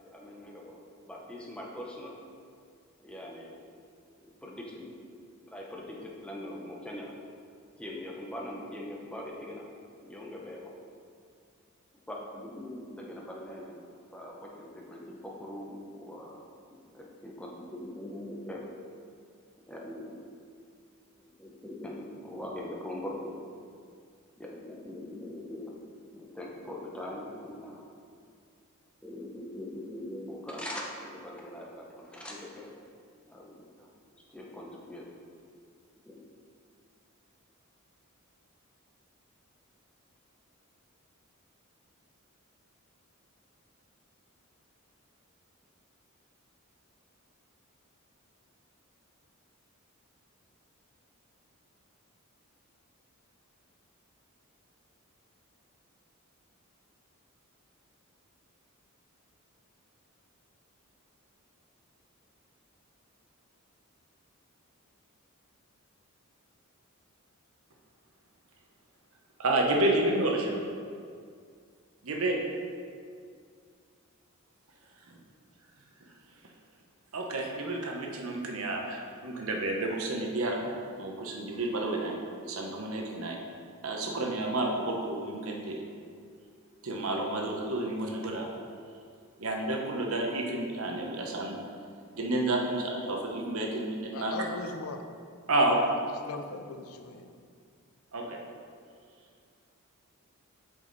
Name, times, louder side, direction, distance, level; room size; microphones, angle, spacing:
voice 1, 0.0-2.2 3.0-3.6 4.2-7.2 7.8-9.6 10.0-10.7 12.1-13.9 14.1-18.7 19.7-20.3 21.2-23.4 24.4-25.8 26.0-27.8 29.0-32.7 33.2-33.9 34.3-35.0 36.1-36.2, left 1 dB, 5° left, 0.8 m, -42 dB
voice 2, 69.4-70.6 72.0-72.4 77.1-80.7 81.0-82.2 82.4-83.4 83.8-85.8 86.8-88.5 89.4-91.6 92.1-94.3 95.5-95.8 98.1-98.4, right 2 dB, 75° right, 1.0 m, -30 dB
voice 3, 94.1-95.0 96.0-97.3, left 3 dB, 80° left, 0.6 m, -40 dB
7.3 x 5.1 x 4.0 m
head